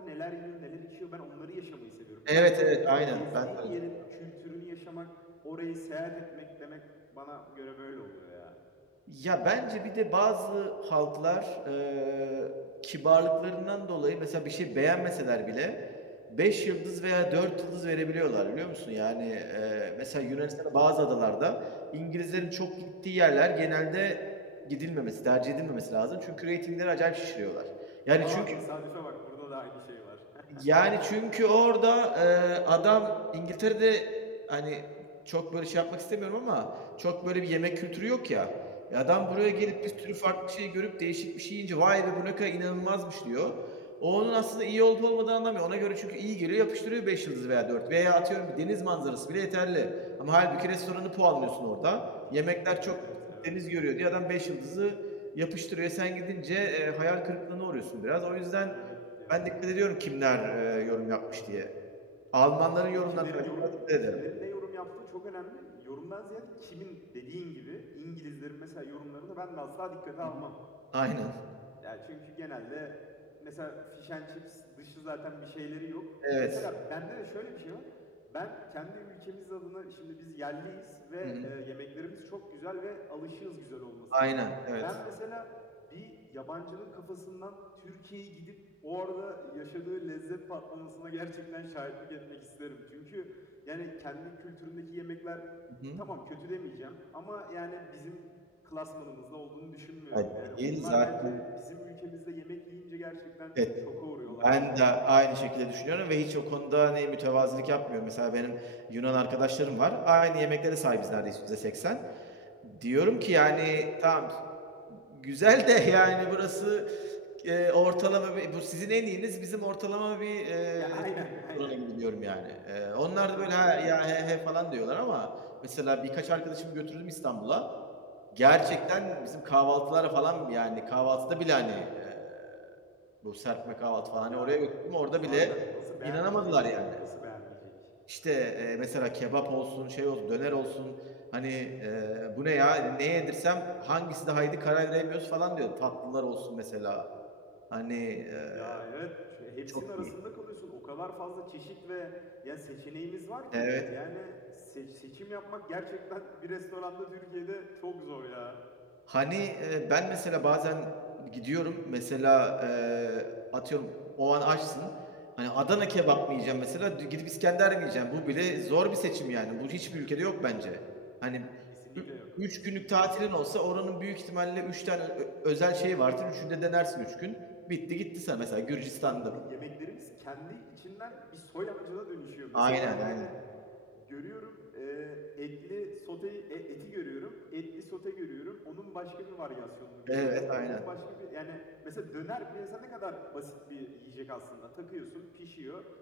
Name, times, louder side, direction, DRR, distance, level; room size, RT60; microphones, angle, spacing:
voice 1, 0.0-2.7 3.1-5.1 5.4-6.8 7.1-8.6 20.2-20.5 28.2-30.6 39.3-40.4 52.3-52.4 52.7-53.6 56.3-56.5 58.7-59.4 61.3-61.7 63.1-70.6 71.8-73.0 73.3-76.1 76.4-78.0 78.3-84.3 84.8-85.5 85.9-95.5 96.0-98.3 98.6-103.5 104.0-104.5 110.9-111.2 120.8-121.8 123.3-123.8 134.3-134.6 135.1-137.9 148.5-154.4 154.7-158.6 165.7-166.0 171.7-172.3 172.5-173.1 179.0-183.3 183.9-195.8, left 1 dB, 15° left, 2 dB, 2.6 m, -43 dB
voice 2, 2.3-3.7 9.1-12.5 12.8-15.8 16.3-21.5 21.9-22.7 23.0-24.2 24.6-27.6 28.1-28.5 30.5-34.0 34.5-34.8 35.3-36.7 37.0-38.5 38.9-43.5 44.0-49.9 50.2-52.0 52.3-53.0 53.4-55.0 55.3-58.7 59.3-61.7 62.3-64.2 70.9-71.3 76.2-76.5 81.2-81.5 84.1-84.8 95.8-96.0 100.1-100.3 100.6-101.4 103.6-103.7 104.4-112.0 112.6-114.3 114.9-117.1 117.4-121.0 121.6-125.3 125.7-127.6 128.3-132.6 133.2-135.5 136.0-137.0 138.1-140.9 141.3-147.0 147.7-148.8 150.0-150.1 153.5-153.8 159.1-160.9 161.2-163.9 164.2-164.9 165.4-170.8 171.2-171.4 172.4-177.3 177.7-179.3 182.5-183.2 190.1-190.8, right 2 dB, 60° right, 7 dB, 1.3 m, -28 dB
29.5 x 16.5 x 8.2 m, 2.8 s
head